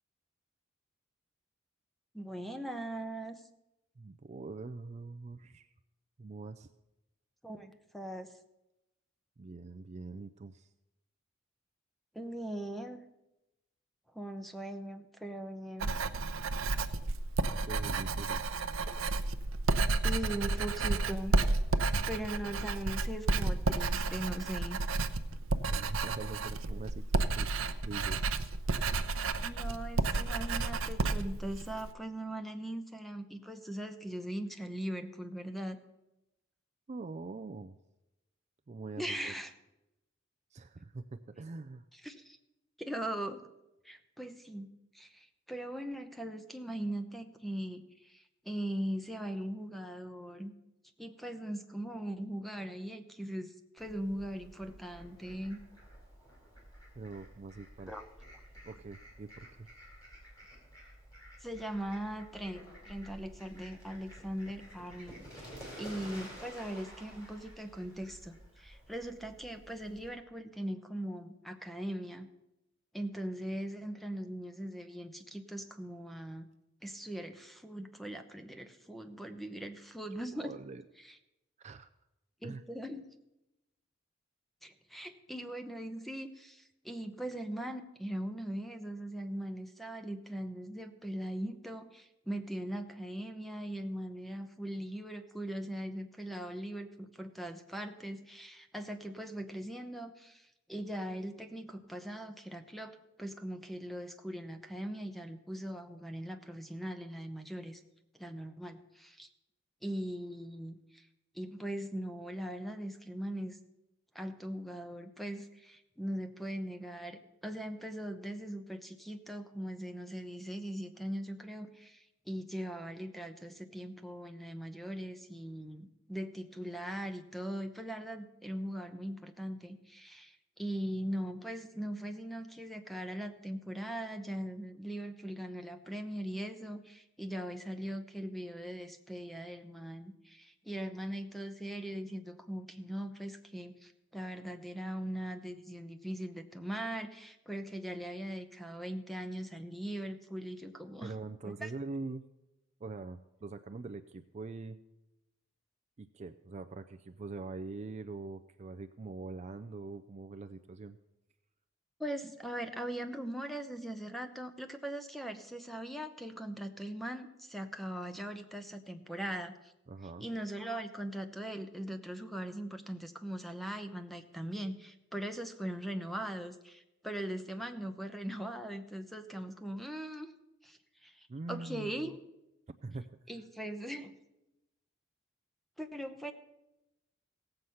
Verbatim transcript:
Buenas, Bueno, amor, ¿cómo vas? ¿cómo estás? Bien, bien, ¿y tú? Bien, con sueño, pero bien. ¿Qué jueguito Sí, un poquito, pero no, también es como triste, no sé. qué? Hágale, pero ¿cómo así que triste? ¿Qué hice? No, es que imagínate que ahorita estaba pues normal en Instagram y pues tú sabes que yo soy hincha de Liverpool, ¿verdad? No, ¿cómo voy a hacer eso? Yo, pues sí. Pero bueno, el caso es que imagínate que eh, se va a ir un jugador y pues no es como un jugador ahí X, es pues un jugador importante. Pero, ¿cómo así cuál? Ok, ¿y por qué? Se llama Trent, Trent Alexander, Alexander Arnold. Y pues a ver, es que un poquito de contexto. Resulta que pues el Liverpool tiene como academia. Entonces entran los niños desde bien chiquitos como a estudiar el fútbol, aprender el fútbol, vivir el fútbol. Ole. Y, todo. Y bueno, y sí, y pues el man era uno de esos, o sea, el man estaba literal desde peladito, metido en la academia y el man era full Liverpool, o sea, ese pelado Liverpool por todas partes, hasta que pues fue creciendo y ya el técnico pasado, que era Klopp, pues como que lo descubrió en la academia y ya lo puso a jugar en la profesional, en la de mayores, la normal. Y, y pues no, la verdad es que el man es alto jugador, pues no se puede negar. O sea, empezó desde súper chiquito, como desde, no sé, dieciséis diecisiete años yo creo, y llevaba literal todo este tiempo en la de mayores y de titular y todo. Y pues la verdad era un jugador muy importante. Y no, pues no fue sino que se acabara la temporada, ya el Liverpool ganó la Premier y eso, y ya hoy salió que el video de despedida del man, y era el man ahí todo serio diciendo como que no, pues que la verdad era una decisión difícil de tomar, pero que ya le había dedicado veinte años al Liverpool, y yo como, Pero entonces él, o sea, lo sacaron del equipo y, ¿y qué? O sea, ¿para qué equipo se va a ir? ¿O quedó así como volando? ¿Cómo fue la situación? pues, a ver, habían rumores desde hace rato. Lo que pasa es que, a ver, se sabía que el contrato del man se acababa ya ahorita esta temporada. Ajá, Y no solo el contrato de él, el de otros jugadores importantes como Salah y Van Dijk también, pero esos fueron renovados. Pero el de este man no fue renovado, entonces todos quedamos como, "Mm, ok". Mm. Y pues, pero pues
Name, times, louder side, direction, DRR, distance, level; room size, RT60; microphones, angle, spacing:
voice 1, 2.1-3.4 7.4-8.3 12.1-13.0 14.1-15.9 18.8-18.9 20.0-21.4 22.0-24.8 29.4-35.8 39.0-39.5 42.0-42.4 42.8-43.4 43.8-44.7 44.9-50.5 51.0-55.6 57.9-58.1 61.4-72.3 72.9-76.5 76.8-80.5 81.0-81.2 82.4-83.1 84.6-107.8 108.2-109.3 109.8-111.1 111.3-113.6 114.1-151.1 151.4-151.7 162.0-169.7 170.2-180.3 180.6-182.2 183.3-184.1 185.8-186.3, right 1 dB, ahead, 8 dB, 0.8 m, -40 dB
voice 2, 4.0-5.7 6.2-6.7 9.4-10.7 17.5-18.4 25.7-28.2 36.9-37.8 38.7-39.3 40.5-41.9 57.0-57.9 58.6-59.7 80.3-80.8 81.6-81.9 82.4-82.6 151.0-152.2 152.8-154.8 156.0-161.0 169.9-170.3 181.3-182.2 182.8-183.1, right 3 dB, 35° right, 9 dB, 0.4 m, -43 dB
Writing, 15.8-31.9, right 3 dB, 90° right, 0.7 m, -32 dB
Fowl, 53.8-70.1, equal, 20° left, 4.2 m, -52 dB
16.5 x 7.9 x 5.6 m, 0.93 s
head